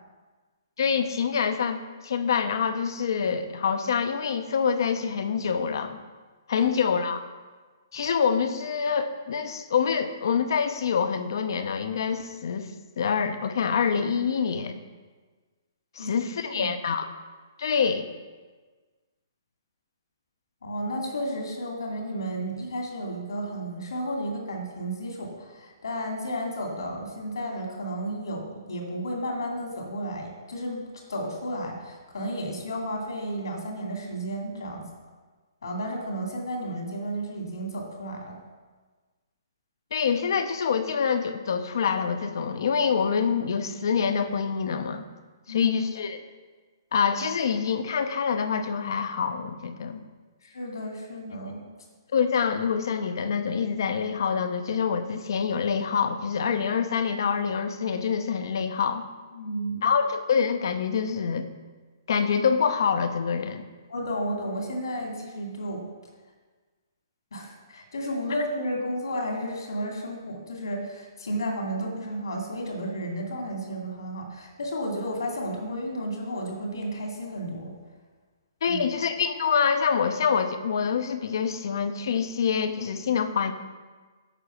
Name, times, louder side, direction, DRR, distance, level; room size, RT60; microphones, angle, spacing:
voice 1, 0.8-6.0 6.5-7.2 7.9-12.7 13.0-14.8 16.0-17.1 17.6-18.1 39.9-45.0 45.5-46.2 46.9-50.0 52.1-59.0 59.8-61.5 62.1-63.6 78.6-83.5, left 6 dB, 65° left, 8 dB, 0.8 m, -26 dB
voice 2, 20.6-34.9 35.6-38.4 45.5-45.7 50.4-51.7 59.3-59.8 63.9-65.9 67.3-77.7 78.7-78.8, equal, 80° left, 0 dB, 2.4 m, -32 dB
8.2 x 5.0 x 5.7 m, 1.4 s
hypercardioid pair, 145°, 2 cm